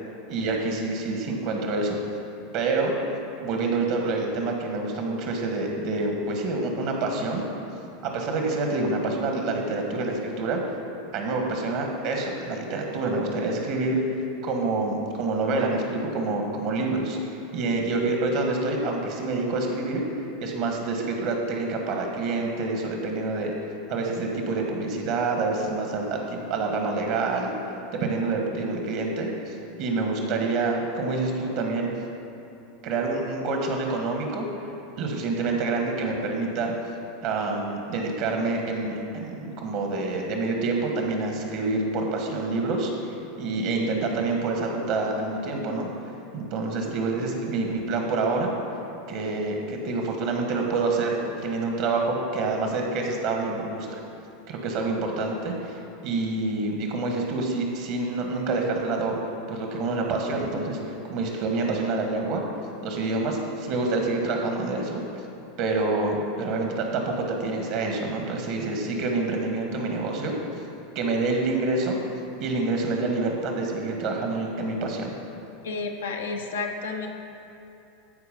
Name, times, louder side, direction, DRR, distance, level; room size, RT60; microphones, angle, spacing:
voice 1, 0.3-2.0 2.5-2.9 3.4-7.4 8.1-10.6 11.1-14.0 14.4-20.0 20.4-23.5 23.9-26.2 26.5-27.5 27.9-31.9 32.8-34.7 35.0-36.7 37.2-45.9 46.3-48.5 49.1-54.0 54.5-55.8 56.0-59.1 59.5-62.4 62.8-65.0 65.6-70.5 70.9-72.0 72.4-75.1, right 3 dB, 55° right, 2 dB, 1.7 m, -27 dB
voice 2, 75.6-77.1, left 4 dB, 80° left, 2 dB, 1.0 m, -31 dB
14.0 x 4.8 x 5.4 m, 2.8 s
hypercardioid pair, 90°, 0 cm